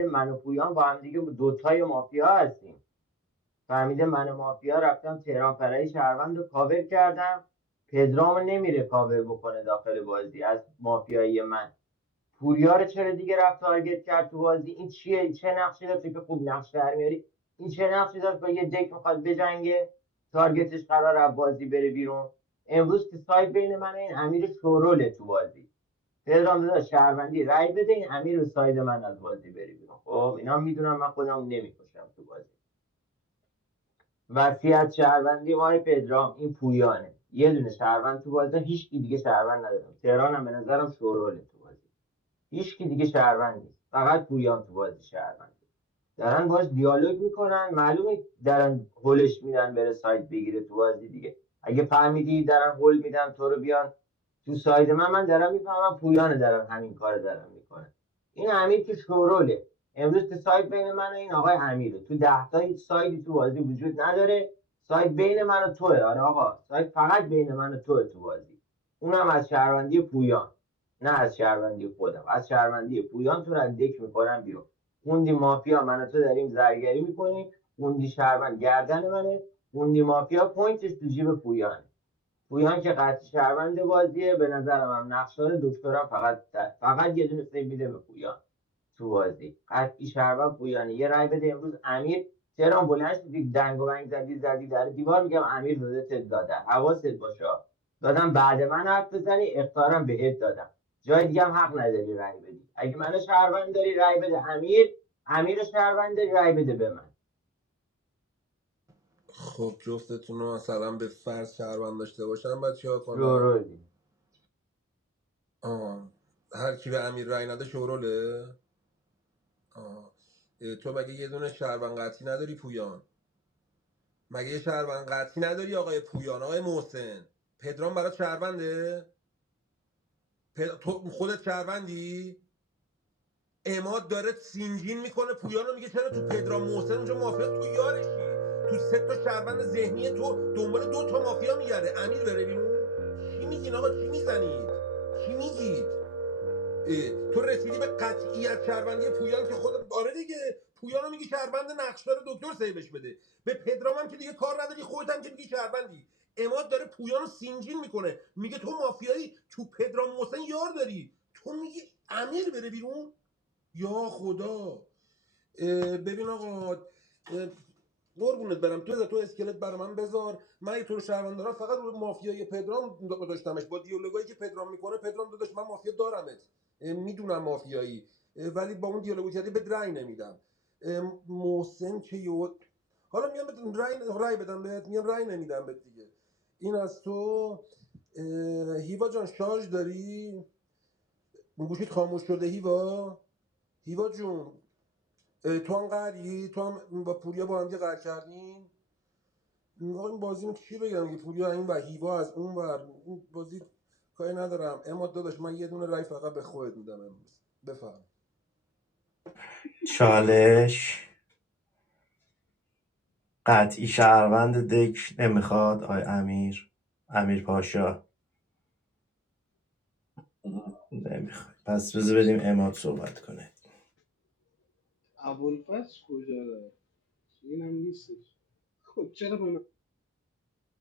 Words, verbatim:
من و پویان با هم دیگه دوتای مافیا هستیم. فهمیده من و مافیا رفتم تهران فرعی شهروند رو کاور کردم، پدرام نمیره کاور بکنه داخل بازی از مافیایی من. پوریا رو چرا دیگه رفت تارگت کرد تو بازی؟ این چیه؟ چه نقشی داشت که خوب نقش در میاری؟ این چه نقشی داشت با یه دک میخواد بجنگه تارگتش قرار از بازی بره بیرون؟ امروز که سایت بین من و این امیر شوروله تو بازی. پدرام داداش شهروندی رای بده این امیر رو ساید من از بازی بری بیرون. خب اینا میدونم من خودم نمیکشم تو بازی. وصیت شهروندی ما پدرام این پویانه، یه دونه شهروند تو بازی، هیچ کی دیگه شهروند ندارم. تهران هم به نظرم شوروله تو بازی، هیچ کی دیگه شهروند نیست، فقط پویان تو بازی شهرونده. دارن باش دیالوگ میکنن، معلومه دارن هولش میدن بره سایت بگیره تو بازی دیگه. اگه فهمیدی دارن هول میدن تو رو بیان تو سایت من، من دارم میفهمم پویانه دارن همین کار دارن میکنن. این امیر که شوروله. امروز که سایت بین من و این آقای امیره، تو ده تا هیچ سایتی تو بازی وجود نداره. سایت بین من و توه. آره آقا، سایت فقط بین من و توه تو بازی، اونم از شهروندی پویان، نه از شهروندی خودم. از شهروندی پویان تو رو از دک میکنم بیرون. خوندی مافیا من و تو داریم زرگری میکنیم، خوندی شهروند گردن منه، خوندی مافیا پوینتش تو جیب پویان. پویان که قطعی شهروند بازیه به نظرم. هم نقشدار دکترم، فقط فقط یه دونه سیو میده به پویان تو بازی. قطعی شهروند پویانه. یه رای بده امروز امیر. تهران بلند شدی دنگ و بنگ زدی زدی در دیوار، میگم امیر داده داده، حواست باشه. دادم بعد من حرف بزنی اختیارم بهت دادم، جای دیگه هم حق نداری رای بدی. اگه منو شهروند داری رای بده امیر، امیر شهروند داری رای بده به من. خب جفتتون رو مثلا به فرض شهروند داشته باشم بعد چیکار کنم؟ شورولی. آه هر کی به امیر رای نده شوروله. آه تو مگه یه دونه شهروند قطعی نداری پویان؟ مگه یه شهروند قطعی نداری آقای پویان؟ آقای محسن پدرام برات شهرونده؟ پد... تو خودت شهروندی؟ اماد داره سینجین میکنه پویان رو، میگه چرا تو پدرام محسن اونجا مافیا تو یارشی؟ تو سه تا شهروند ذهنی تو دنبال دو تا مافیا میگرده. امیر بره بیرون. چی میگین آقا؟ چی میزنید؟ چی میگید؟ تو رسیدی به قطعیت شهروندی پویان که خودت آره دیگه. پویان رو میگی شهروند، نقشدار دکتر سیوش بده. به پدرام هم که دیگه کار نداری، خودت هم که میگی شهروندی. اماد داره پویان رو سینجین میکنه، میگه تو مافیایی، تو پدرام محسن یار داری، تو میگی امیر بره بیرون. یا خدا. ببین آقا قربونت برم، تو تو اسکلت برای من بذار. من یه طور شهروند دارم، فقط رو مافیای پدرام داشتمش با دیالوگایی که پدرام میکنه. پدرام داداش من مافیا دارمت، میدونم مافیایی، ولی با اون دیالوگو کردی به رأی نمیدم. محسن که یو حالا میام به رأی رأی بدم بهت، میام رأی نمیدم بهت دیگه. این از تو. هیوا جان شارژ داری؟ گوشیت خاموش شده هیوا؟ هیوا جون تو هم قهری؟ تو هم با پوریا با هم دیگه قهر کردین؟ آقا این بازی رو چی بگم که پوریا این و هیوا از اون ور، این بازی کاری ندارم. اما داداش من یه دونه رای فقط به خودت میدم امروز. بفهم. چالش قطعی شهروند دک نمیخواد آی امیر امیر پاشا نمیخواد، پس بذار بدیم اماد صحبت کنه. ابوالفضل کجا داره؟ اینم نیستش. خب چرا به من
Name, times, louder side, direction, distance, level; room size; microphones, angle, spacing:
voice 1, 0.0-2.8 3.7-7.4 7.9-11.7 12.4-17.2 17.6-19.8 20.3-22.3 22.7-23.0 23.3-25.5 26.3-31.7 32.0-32.4 34.3-41.7 42.5-43.7 43.9-45.3 46.2-51.3 51.6-53.9 54.5-57.8 58.4-59.6 60.0-64.4 64.9-68.4 69.0-70.5 71.0-74.6 75.0-77.5 77.8-79.4 79.7-81.8 82.5-88.3 89.0-92.2 92.6-97.6 98.0-100.6 101.1-102.3 102.8-104.9 105.3-107.0 113.1-113.7, right 2 dB, 40° left, 2.0 m, -25 dB
voice 2, 109.3-113.5 115.6-116.1 116.5-118.5 119.7-120.1 120.6-123.0 124.3-127.2 127.6-129.0 130.6-132.4 133.6-138.4 138.7-142.9 143.2-144.7 145.2-145.9 146.8-150.5 150.8-153.1 153.5-156.0 156.4-161.1 161.4-163.1 163.7-164.8 165.5-166.9 167.3-167.6 168.2-176.4 176.8-178.0 178.4-180.4 180.8-182.6 183.1-186.1 186.6-187.6 188.1-190.4 191.6-193.2 193.9-194.6 195.4-198.7 199.8-203.6 204.2-207.2 207.6-208.0, right 1 dB, 15° right, 0.5 m, -33 dB
Piano, 136.1-149.8, right 4 dB, 80° right, 0.4 m, -30 dB
voice 3, 209.4-211.1 213.5-216.6 217.1-218.0 220.4-223.5, left 1 dB, 10° left, 0.8 m, -24 dB
voice 4, 225.2-226.7 227.4-228.1 229.0-229.6, left 4 dB, 55° left, 0.3 m, -33 dB
4.1 x 2.0 x 4.2 m
head